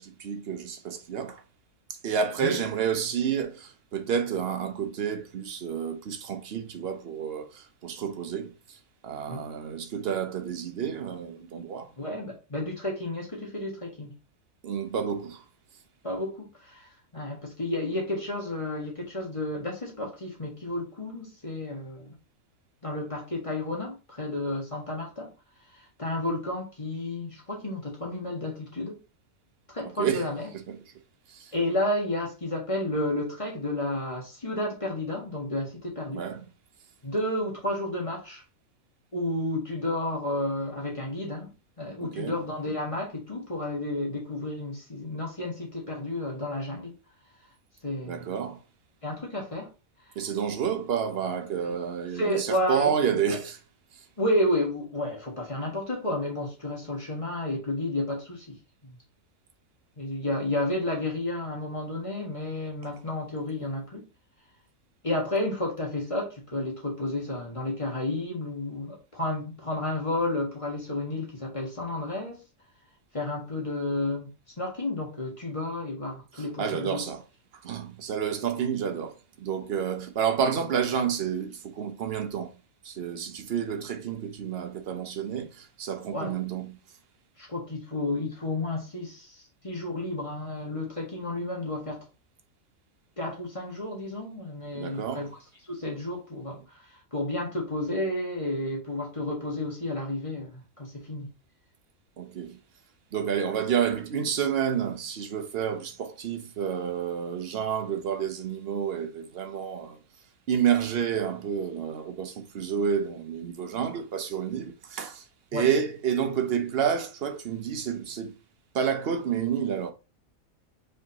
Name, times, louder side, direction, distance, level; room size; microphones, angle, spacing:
voice 1, 0.0-1.4 1.9-8.8 9.0-11.9 14.6-15.4 30.0-30.3 30.7-30.8 31.3-31.5 36.1-36.4 42.1-42.4 48.0-48.6 50.2-53.6 76.4-77.2 77.6-82.5 82.8-86.8 94.7-95.3 102.2-102.6 103.1-110.0 110.5-115.2 115.5-118.3 118.7-119.9, right 8 dB, 55° right, 0.8 m, -29 dB
voice 2, 12.0-14.1 16.0-22.1 22.8-25.3 25.7-29.0 29.7-30.5 31.5-36.2 37.0-38.4 39.1-41.5 41.8-46.9 47.8-48.4 49.0-49.7 51.6-51.7 52.1-53.4 54.2-58.6 58.8-59.0 60.0-64.0 65.0-72.4 73.1-77.0 86.1-86.3 87.4-92.1 93.2-95.3 95.7-101.3 115.5-115.7, left 1 dB, 25° left, 1.5 m, -31 dB
4.9 x 3.8 x 2.8 m
omnidirectional pair, 1.4 m